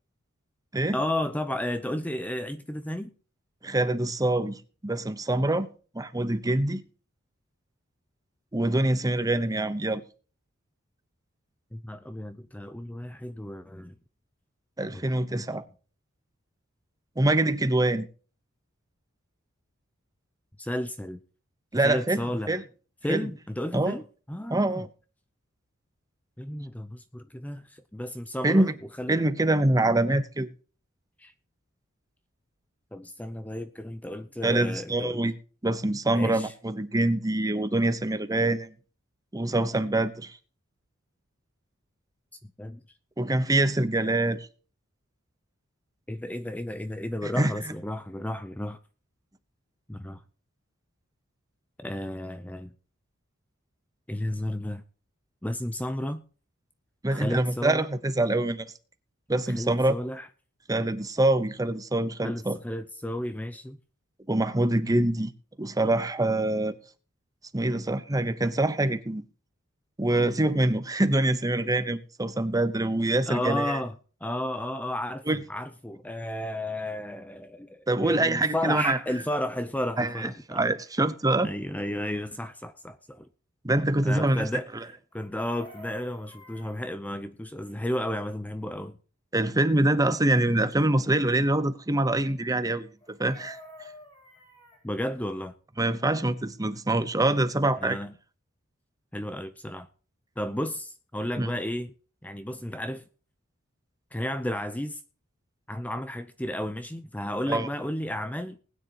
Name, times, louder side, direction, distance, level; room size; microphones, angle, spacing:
voice 1, 0.9-3.1 11.7-13.9 14.9-15.0 15.3-15.5 20.6-21.2 21.7-22.6 23.0-24.9 26.4-28.7 29.0-29.2 31.2-31.3 32.9-35.2 36.1-36.5 42.4-42.8 46.1-48.8 49.9-50.2 51.8-52.7 54.1-54.8 55.4-56.2 57.1-57.9 59.5-60.3 62.2-63.8 73.3-74.0 74.2-80.6 81.4-83.3 84.0-89.0 94.8-95.5 97.8-98.1 99.1-99.9 100.4-101.9 102.2-103.0 104.1-105.0 105.7-108.6, left 1 dB, 5° left, 0.6 m, -33 dB
voice 2, 3.6-5.7 5.9-6.8 8.5-10.0 14.8-15.6 17.2-18.1 21.7-22.6 23.1-23.3 23.7-24.0 24.5-24.9 28.4-28.7 29.1-30.5 34.4-35.3 35.6-38.7 39.3-40.4 43.2-44.5 47.4-47.5 57.0-58.7 59.3-59.9 60.7-62.6 64.3-65.3 65.6-66.7 67.5-69.2 70.0-73.8 75.3-75.4 77.9-79.0 80.0-81.5 83.6-84.5 89.3-93.6 95.8-98.0 101.4-101.5 107.5-107.7, right 2 dB, 15° right, 0.9 m, -25 dB
Chicken rooster, 85.1-86.9 93.0-94.8 97.1-97.2 97.4-97.7, left 1 dB, 25° left, 6.2 m, -49 dB
20.0 x 9.7 x 2.9 m
head